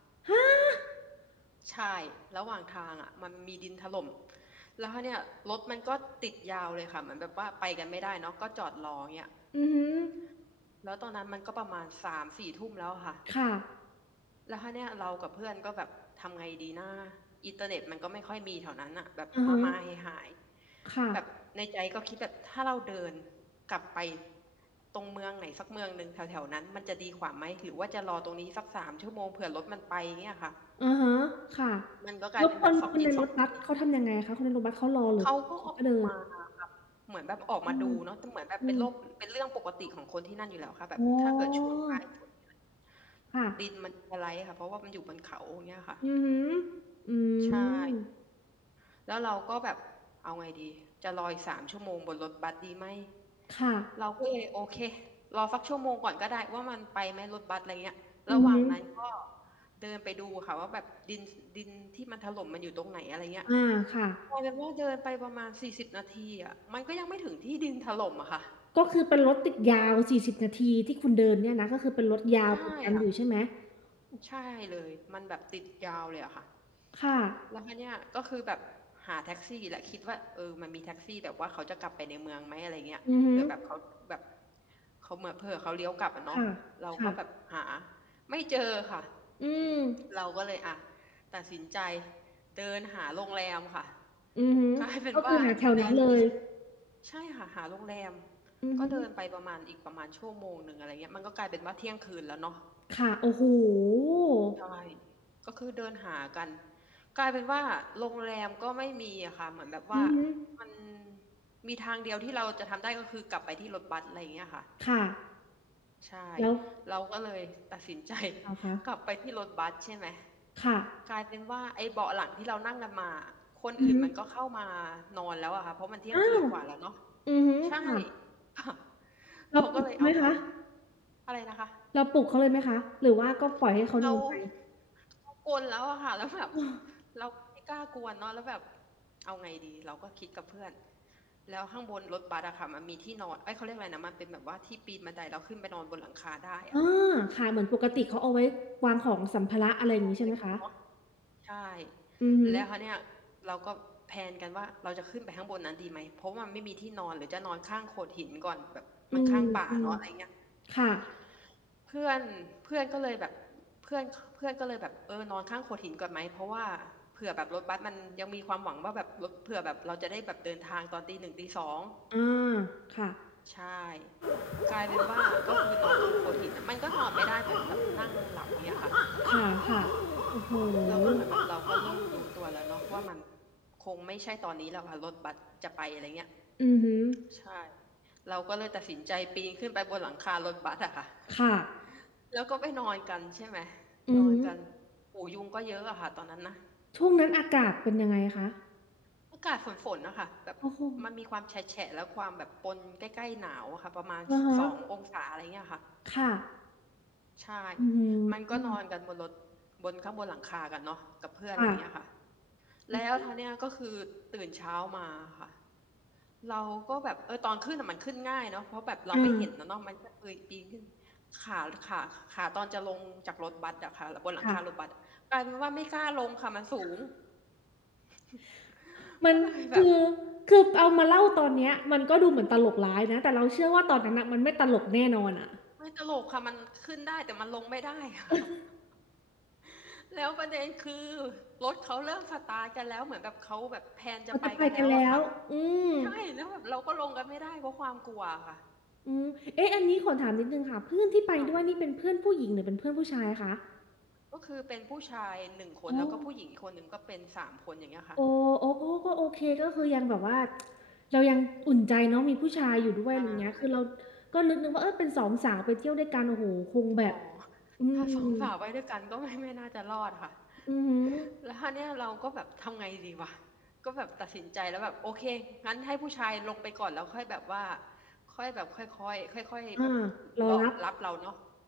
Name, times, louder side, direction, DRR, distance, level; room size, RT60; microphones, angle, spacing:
voice 1, 0.2-0.8 9.5-10.1 13.3-13.6 19.3-19.7 20.8-21.2 30.8-31.8 32.4-35.3 35.8-36.1 37.7-38.0 38.6-38.9 41.0-42.0 43.3-43.5 46.0-46.7 47.1-48.0 53.5-53.9 58.3-58.8 63.5-64.2 68.8-73.5 76.9-77.3 83.1-83.5 86.3-86.5 87.0-87.1 89.4-90.0 94.4-94.8 95.1-96.3 98.6-99.0 102.9-104.5 109.9-110.3 114.8-115.1 116.4-116.6 118.5-118.8 120.6-120.9 123.8-124.1 126.1-126.5 127.3-128.0 129.5-130.4 131.9-134.5 136.5-136.7 146.7-148.5 148.8-150.6 152.2-152.6 159.1-160.0 160.7-161.0 172.1-173.1 179.2-179.9 180.3-181.2 186.6-187.2 191.3-191.7 194.1-194.5 196.9-198.5 200.6-201.0 204.3-204.7 206.1-206.4 207.8-208.8 211.5-211.8 219.1-219.5 224.4-224.6 228.4-230.1 230.5-235.5 238.3-238.5 244.6-246.1 249.1-253.6 255.9-256.3 258.2-260.5 261.1-267.1 267.8-268.5 270.7-271.3 279.8-280.1 280.4-280.7, left 2 dB, 25° left, 9 dB, 0.6 m, -27 dB
voice 2, 1.6-9.3 10.8-13.2 14.5-15.9 16.2-17.2 17.4-20.4 20.6-21.2 21.5-23.3 23.7-24.2 24.9-30.5 32.0-32.9 33.5-33.6 35.2-35.7 36.0-36.7 37.1-42.1 42.9-43.2 43.5-46.0 47.4-47.9 49.1-49.8 50.2-53.1 54.0-57.9 58.3-59.3 59.6-63.4 64.3-68.5 72.5-73.0 74.2-76.5 77.5-78.6 78.9-83.0 83.4-84.2 85.0-86.4 86.8-87.1 87.5-87.9 88.3-89.1 90.1-92.1 92.6-93.9 94.8-96.2 97.0-98.2 98.8-102.6 104.6-105.0 105.4-106.6 106.8-110.1 110.6-111.2 111.6-114.7 116.0-116.5 116.9-120.3 121.1-126.9 127.6-128.1 128.6-128.8 129.2-130.4 131.3-131.8 134.0-134.4 135.0-136.5 136.9-137.3 137.7-138.6 139.2-140.7 141.5-146.8 150.0-150.7 151.4-151.9 152.4-153.0 153.4-153.8 154.1-158.8 159.1-160.3 161.4-161.5 161.9-163.3 163.8-171.9 173.5-174.1 174.4-179.0 180.9-183.3 183.8-185.3 185.6-186.3 187.3-187.7 188.3-191.3 191.9-192.0 192.3-194.7 195.1-196.6 199.4-200.3 201.0-205.8 207.4-207.8 208.3-209.3 209.8-212.0 212.7-214.1 214.3-215.6 216.4-220.9 221.3-227.1 228.1-228.4 228.8-229.9 235.8-238.3 239.6-245.2 246.0-248.6 251.4-251.5 254.4-258.2 263.1-263.7 267.1-267.5 267.9-270.7 271.0-273.4 273.8-279.8 280.4-281.4, right 1 dB, 5° right, 7 dB, 1.1 m, -39 dB
sound 1, 174.2-183.1, left 5 dB, 60° left, 0.7 m, -31 dB
28.5 x 17.0 x 5.5 m, 1.1 s
head